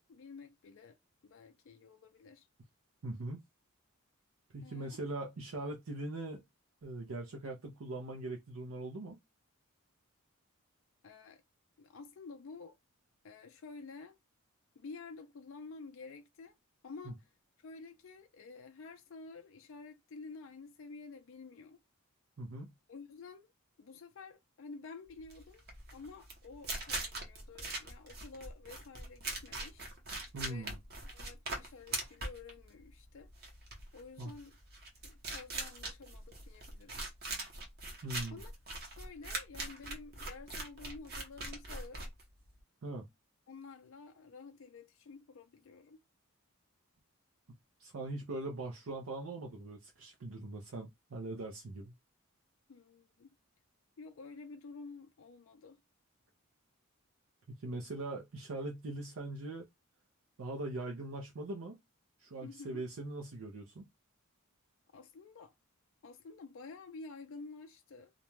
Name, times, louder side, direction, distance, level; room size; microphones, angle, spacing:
voice 1, 0.1-1.0 1.2-2.5 4.6-5.0 11.0-11.4 11.8-12.8 13.2-14.2 14.8-16.5 16.8-17.2 17.6-21.8 22.9-23.5 23.8-25.6 25.9-29.9 30.4-30.7 31.0-33.3 33.9-34.6 35.0-37.0 38.3-38.5 38.9-42.1 43.5-46.0 52.7-53.3 54.0-55.8 62.4-62.8 64.9-65.5 66.0-68.1, left 4 dB, 60° left, 0.4 m, -50 dB
voice 2, 3.0-3.4 4.5-6.4 6.8-9.2 17.0-17.1 22.4-22.7 30.3-30.8 34.2-34.3 38.0-38.4 42.8-43.1 47.8-51.9 57.5-59.7 60.4-61.8 62.2-63.9, right 2 dB, 75° right, 0.6 m, -41 dB
sound 1, 25.2-42.6, right 2 dB, 45° right, 0.8 m, -42 dB
2.5 x 2.2 x 3.0 m
head